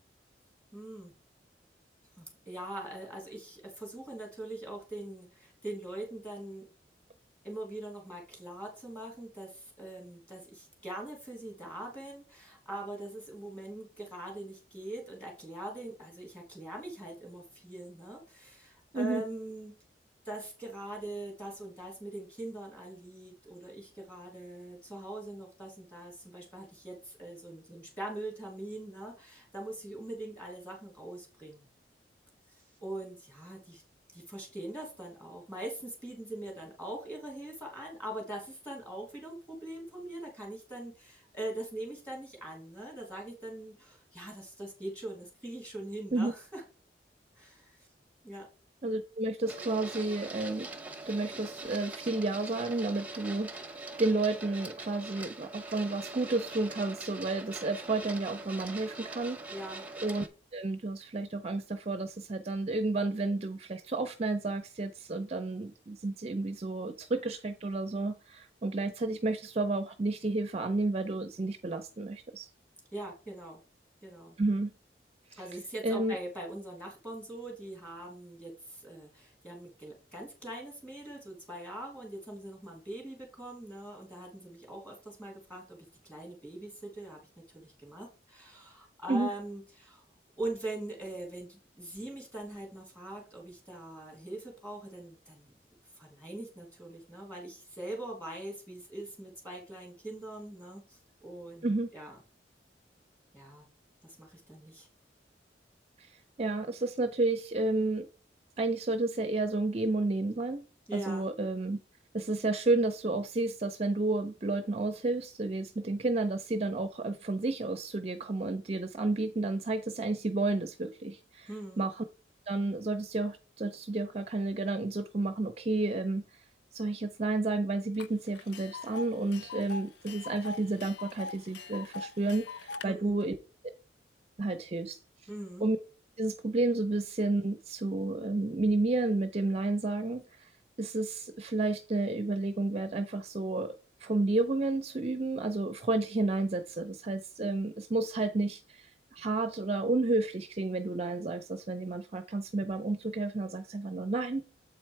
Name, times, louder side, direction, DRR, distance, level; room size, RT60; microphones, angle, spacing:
voice 1, 0.7-1.1 2.2-6.6 7.4-19.7 20.2-31.7 32.5-33.8 34.1-46.6 47.4-47.9 48.2-48.5 59.5-59.8 72.9-73.6 74.0-74.4 75.4-85.8 86.0-87.2 87.5-90.0 90.4-95.5 96.0-101.7 101.9-102.2 103.3-103.7 104.0-104.9 110.9-111.3 121.5-121.8 132.8-133.1 135.3-135.7, right 1 dB, 10° left, -2 dB, 2.7 m, -42 dB
voice 2, 48.8-50.7 51.1-53.5 54.0-59.4 60.0-60.2 60.5-72.5 74.4-74.7 75.3-75.4 75.8-76.2 89.1-89.3 101.6-101.9 106.0-106.1 106.4-108.1 108.6-110.6 110.9-111.8 112.1-121.5 121.8-122.0 122.5-126.4 126.7-133.4 134.4-135.0 135.6-135.8 136.2-140.5 140.8-143.7 144.0-154.4, right 2 dB, 35° right, 10 dB, 0.5 m, -31 dB
Printer, 49.5-60.3, right 2 dB, 10° right, 0.8 m, -43 dB
Tick, 128.0-128.1 128.4-132.9, left 4 dB, 80° left, 0.5 m, -41 dB
7.8 x 4.3 x 4.5 m, 0.36 s
head